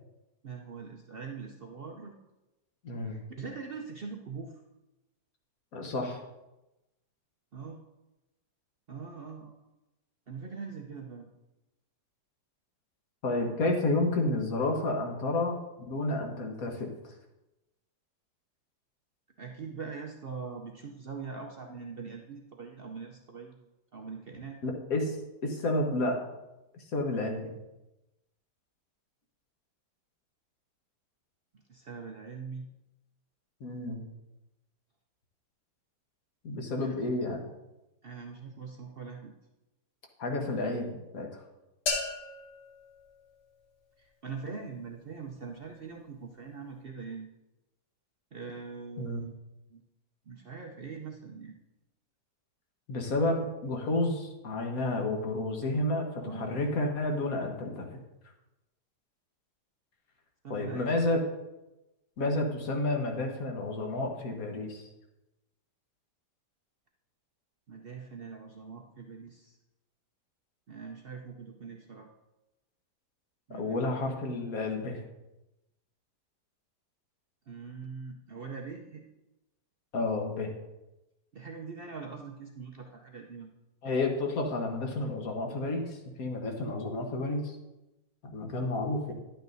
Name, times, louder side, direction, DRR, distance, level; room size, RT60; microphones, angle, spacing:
voice 1, 0.4-2.2 3.1-4.5 7.5-7.8 8.9-9.5 10.3-11.3 19.4-24.6 31.7-32.7 36.8-37.0 38.0-39.3 44.0-47.3 48.3-49.3 49.7-49.8 50.3-51.6 56.2-56.7 60.4-60.9 67.7-69.6 70.7-72.1 73.5-74.0 77.5-79.0 81.3-83.5, right 5 dB, 75° right, 2 dB, 0.5 m, -42 dB
voice 2, 2.8-3.2 5.7-6.2 13.2-15.6 15.9-17.1 24.6-25.2 25.4-26.2 26.9-27.6 33.6-34.0 36.4-37.5 40.2-41.4 49.0-49.2 52.9-57.9 60.5-61.2 62.2-64.9 73.5-75.0 79.9-80.5 83.8-87.6 88.3-89.1, left 2 dB, 55° left, 3 dB, 1.6 m, -30 dB
sound 1, 41.9-43.8, left 4 dB, 75° left, 1.9 m, -36 dB
11.5 x 8.7 x 2.7 m, 0.98 s
omnidirectional pair, 1.9 m